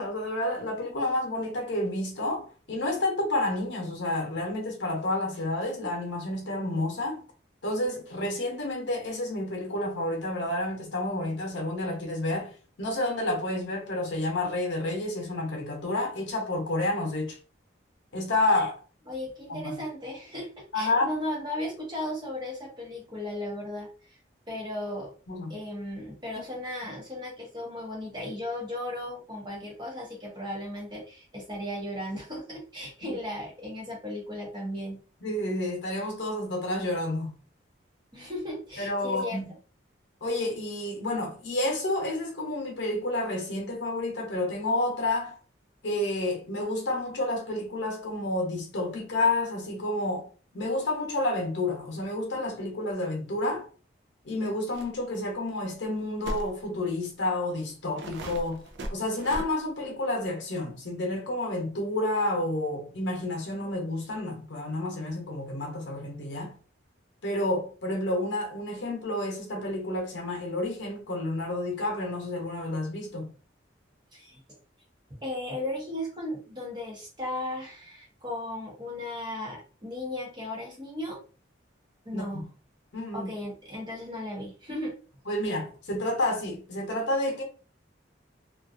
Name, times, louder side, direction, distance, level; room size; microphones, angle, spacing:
voice 1, 0.0-7.2 7.6-12.5 12.8-17.4 18.1-18.8 19.5-19.8 20.7-21.2 25.3-25.5 33.0-33.2 35.2-37.3 38.8-39.4 40.2-45.4 45.8-53.7 54.2-58.6 58.9-66.5 67.2-73.3 82.1-82.3 82.9-83.3 85.3-87.4, left 2 dB, 70° left, 0.8 m, -30 dB
voice 2, 19.1-20.5 20.7-24.2 24.5-25.1 25.5-35.0 38.1-39.4 74.1-74.4 75.1-81.2 82.0-82.5 83.1-84.9, left 1 dB, 25° right, 0.8 m, -36 dB
sound 1, 54.7-54.9 55.1-55.2 56.2-56.5 57.3-57.4 58.0-59.5, right 1 dB, 70° right, 0.5 m, -36 dB
2.5 x 2.3 x 2.5 m
head